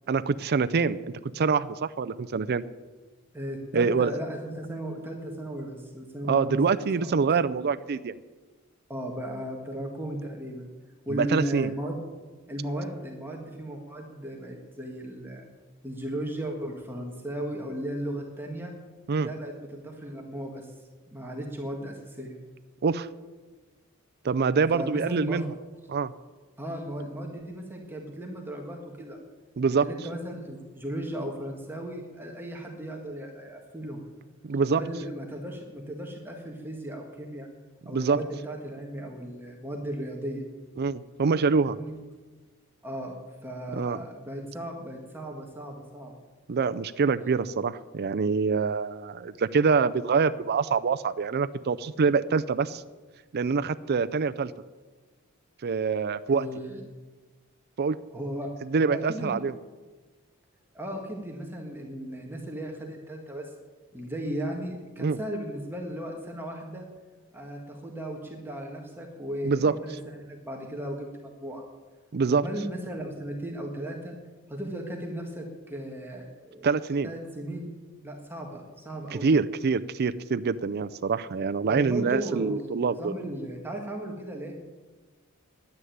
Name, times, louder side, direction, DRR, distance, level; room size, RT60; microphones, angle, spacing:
voice 1, 0.1-2.6 3.7-4.1 6.3-8.1 11.1-11.7 19.1-19.3 22.8-23.1 24.2-25.5 25.9-26.1 29.6-29.9 34.4-34.8 37.9-38.2 40.8-41.8 43.7-44.0 46.5-52.8 53.3-54.5 55.6-56.5 57.8-58.0 58.6-59.5 65.0-65.2 69.4-69.7 72.1-72.5 76.6-77.1 79.1-83.1, right 5 dB, 50° right, 13 dB, 0.4 m, -25 dB
voice 2, 3.3-7.1 8.9-10.7 11.1-12.0 12.5-15.5 15.8-18.7 19.2-20.7 21.1-22.4 24.7-25.5 26.6-29.2 29.8-34.0 34.6-37.5 37.9-40.5 41.6-42.0 42.8-46.1 56.3-56.8 58.1-58.5 58.8-59.4 60.7-63.5 63.9-66.9 67.3-71.6 72.3-74.1 74.5-76.7 77.0-77.7 78.0-79.3 81.7-84.6, right 1 dB, 10° right, 0 dB, 1.7 m, -36 dB
11.0 x 9.8 x 9.3 m, 1.3 s
head